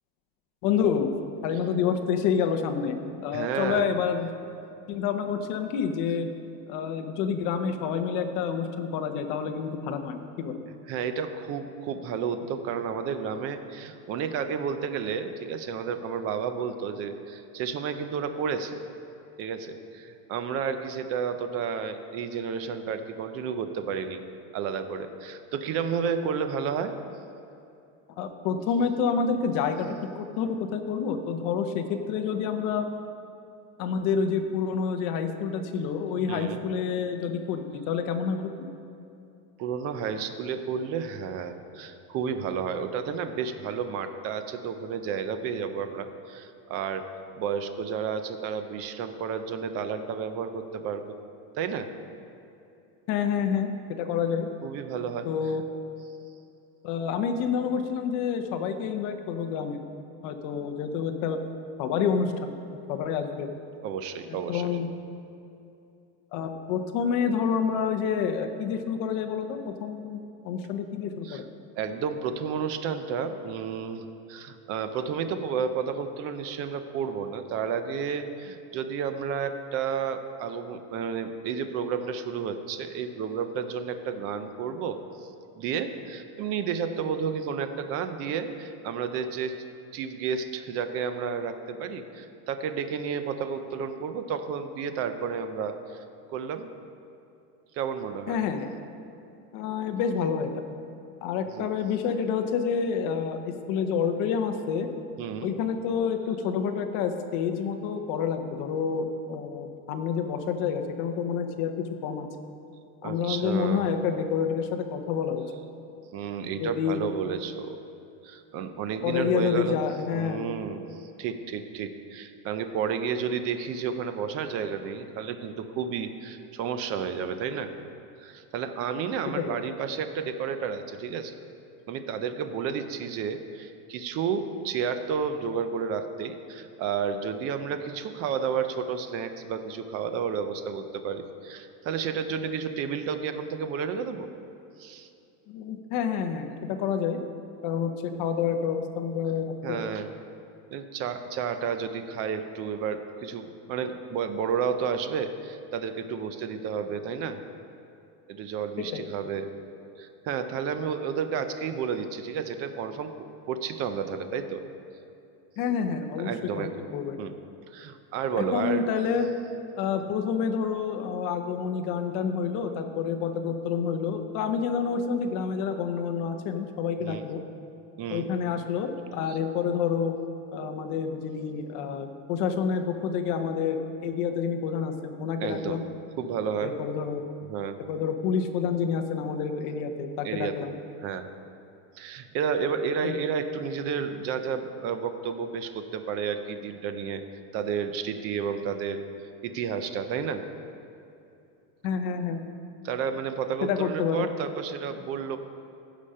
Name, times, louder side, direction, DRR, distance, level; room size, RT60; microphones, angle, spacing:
voice 1, 0.6-1.1 1.4-4.3 4.9-6.3 6.7-10.6 28.2-32.9 33.8-38.5 53.1-54.5 55.2-55.6 56.8-59.8 60.2-61.4 61.8-63.5 64.5-64.9 66.3-71.4 98.3-98.7 99.5-100.5 101.2-104.9 105.4-112.3 113.0-115.4 116.6-117.0 119.0-120.4 129.3-129.5 145.5-146.5 146.8-147.2 147.6-149.8 158.8-159.1 165.6-166.3 166.6-167.2 168.4-169.3 169.7-177.4 178.1-180.1 180.5-185.9 186.6-187.2 187.9-190.7 193.0-193.2 201.8-202.4 203.6-204.3, left 6 dB, 45° left, 6 dB, 0.8 m, -28 dB
voice 2, 3.3-3.9 10.9-18.8 19.4-24.2 24.5-27.0 36.3-36.7 39.6-47.1 47.4-51.2 51.6-51.9 54.6-55.3 63.8-64.6 71.2-71.4 71.7-85.3 85.6-89.6 89.9-96.0 96.3-96.7 97.7-98.4 101.5-101.7 105.2-105.5 113.0-113.9 116.1-117.8 118.2-119.8 120.1-127.7 128.2-131.4 131.9-144.3 144.8-145.1 149.6-150.1 150.7-157.4 158.3-159.5 160.0-164.6 166.2-166.7 167.2-167.3 167.7-168.9 177.0-177.3 178.0-178.3 179.3-179.4 185.4-185.8 186.2-186.7 187.5-187.8 190.2-190.5 191.0-191.3 192.0-197.2 197.5-200.4 202.8-205.4, right 6 dB, 35° right, 9 dB, 0.5 m, -31 dB
15.5 x 5.1 x 5.4 m, 2.6 s
supercardioid pair, 155°, 47 cm